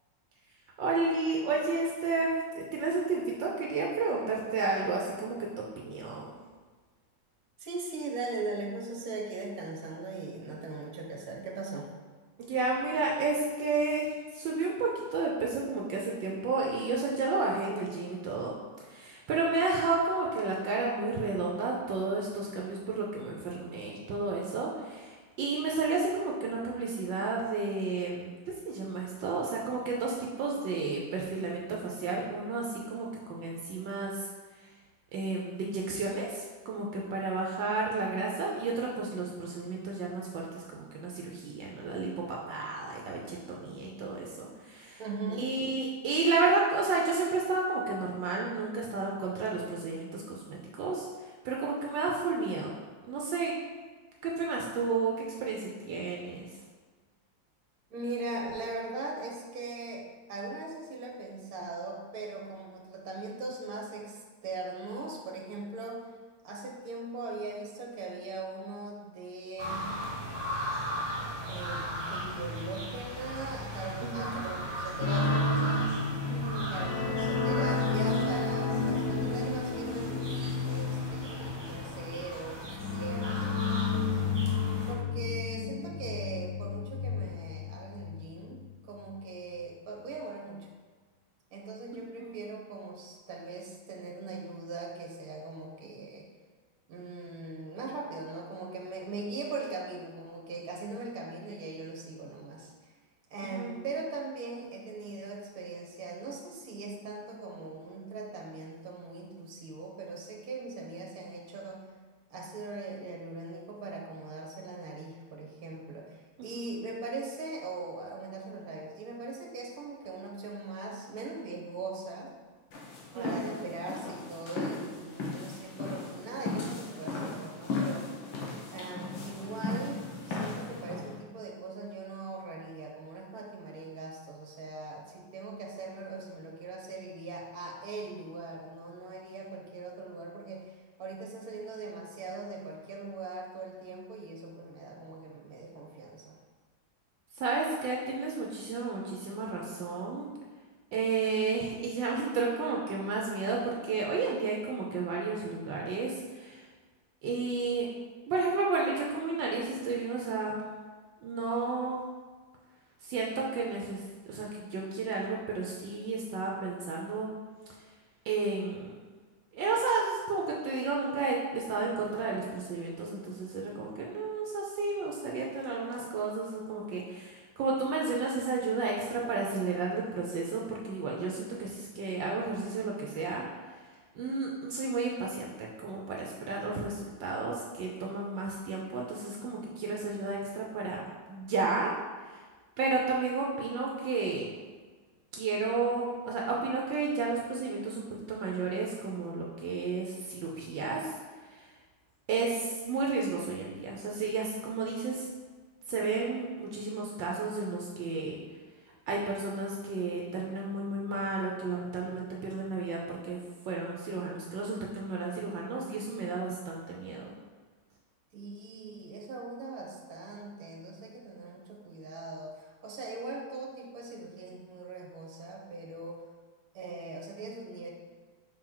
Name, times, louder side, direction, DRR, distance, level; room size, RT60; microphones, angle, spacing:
voice 1, 0.8-6.3 12.4-18.5 18.9-34.3 35.1-45.0 45.4-51.1 51.4-52.8 53.1-53.5 54.2-56.5 74.0-74.4 76.3-76.8 91.9-92.4 103.4-103.8 116.4-116.6 123.1-123.7 147.4-150.3 150.9-156.6 157.2-157.9 158.3-160.5 161.2-162.0 163.0-164.0 164.3-167.3 168.2-168.9 169.5-183.4 184.1-191.9 192.2-192.4 192.8-194.5 195.3-201.1 201.5-201.7 202.3-205.3 205.9-208.4 209.1-213.4 213.7-217.3, right 3 dB, 75° right, -1 dB, 1.4 m, -32 dB
voice 2, 7.6-11.9 45.0-45.5 57.9-66.1 66.4-69.9 71.5-75.9 76.7-84.4 84.9-88.6 88.8-90.7 91.5-96.2 96.9-102.9 103.3-111.9 112.3-122.3 123.1-128.1 128.7-146.4 218.3-226.2 226.7-227.9, right 3 dB, 55° right, -1 dB, 1.4 m, -40 dB
sound 1, 69.6-84.9, equal, 30° right, 0.5 m, -38 dB
sound 2, 75.0-88.3 88.6-88.7 89.1-89.2, left 4 dB, 70° left, 1.3 m, -31 dB
sound 3, 122.7-131.2, left 3 dB, 85° left, 1.8 m, -36 dB
5.8 x 4.4 x 3.8 m, 1.4 s
omnidirectional pair, 2.1 m